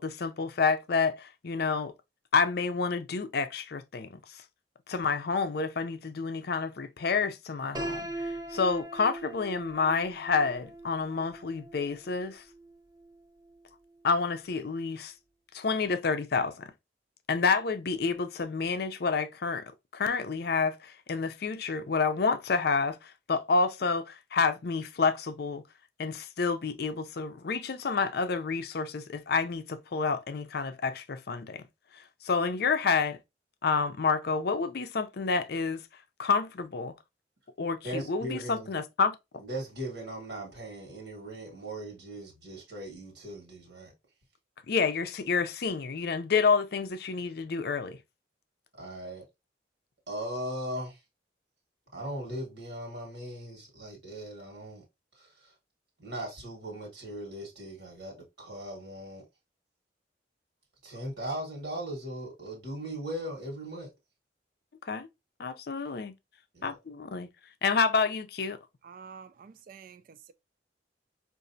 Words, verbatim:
the simple fact that, you know, I may want to do extra things to my home. What if I need to do any kind of repairs to my home? So comfortably in my head on a monthly basis, I want to see at least twenty to thirty thousand. And that would be able to manage what I current, currently have in the future, what I want to have, but also have me flexible and still be able to reach into my other resources if I need to pull out any kind of extra funding. So in your head, um, Marco, what would be something that is comfortable or cute? That's What would be something given. that's comfortable? That's given. I'm not paying any rent, mortgages, just straight utilities, right? Yeah, you're se- you're a senior. You done did all the things that you needed to do early. All right. Uh, I don't live beyond my means like that. I don't. I'm not super materialistic. I got the car I want. Ten thousand dollars will will do me well every month. Okay, absolutely, Yeah. absolutely. And how about you, cute? Um, I'm saying, cause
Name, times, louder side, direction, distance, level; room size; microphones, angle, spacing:
voice 1, 0.0-1.9 2.3-4.1 4.9-8.1 8.5-12.4 14.0-15.1 15.5-16.7 17.3-19.6 19.9-23.0 23.3-25.6 26.0-31.6 32.2-33.2 33.6-35.8 36.2-36.9 37.6-39.2 44.7-48.0 64.9-65.1 65.4-66.1 66.6-67.3 67.6-68.6, left 5 dB, 60° left, 0.5 m, -29 dB
Piano, 7.7-13.6, right 1 dB, 20° right, 0.8 m, -40 dB
voice 2, 37.8-38.7 39.4-43.9 48.8-49.2 50.1-51.0 51.9-54.8 55.1-55.5 56.0-59.2 60.8-63.9 66.5-66.8, right 1 dB, 80° right, 1.3 m, -38 dB
voice 3, 68.8-70.3, right 6 dB, 50° right, 0.3 m, -49 dB
4.9 x 2.5 x 2.6 m
head